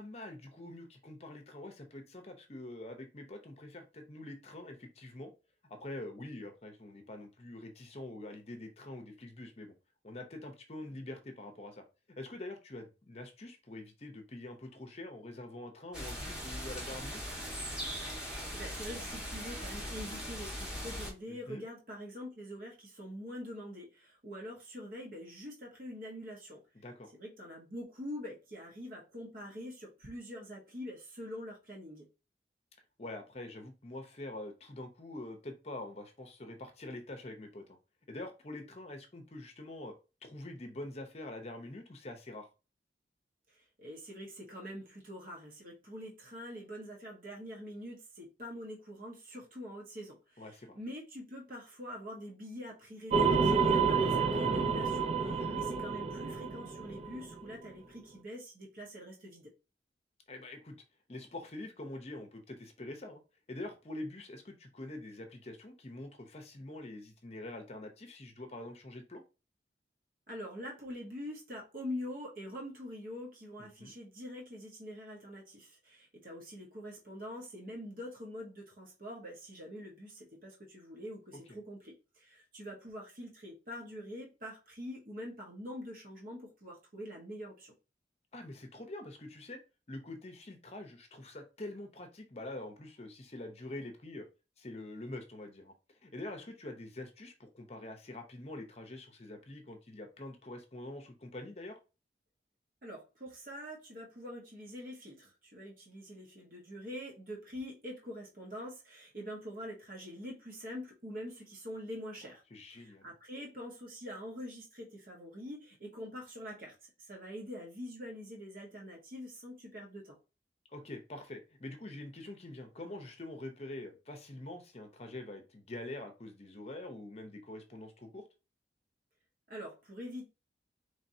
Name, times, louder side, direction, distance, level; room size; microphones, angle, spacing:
voice 1, 0.0-5.3 5.7-9.7 10.0-17.2 21.3-21.6 26.7-27.1 33.0-37.6 38.1-39.9 40.2-42.5 50.4-50.8 55.4-55.7 60.3-60.8 61.1-63.2 63.5-69.2 73.8-73.9 88.3-89.6 89.9-94.3 94.6-95.7 96.0-101.8 112.5-113.1 120.7-128.3, left 1 dB, 35° left, 0.7 m, -45 dB
sound 1, 15.9-21.1, equal, 5° right, 1.4 m, -40 dB
voice 2, 18.5-26.6 27.1-32.1 43.5-59.5 70.3-87.7 102.8-112.4 112.7-120.2 129.5-130.3, equal, 50° right, 1.3 m, -45 dB
sound 2, 53.1-57.5, right 5 dB, 35° right, 0.5 m, -29 dB
4.3 x 3.3 x 2.7 m
head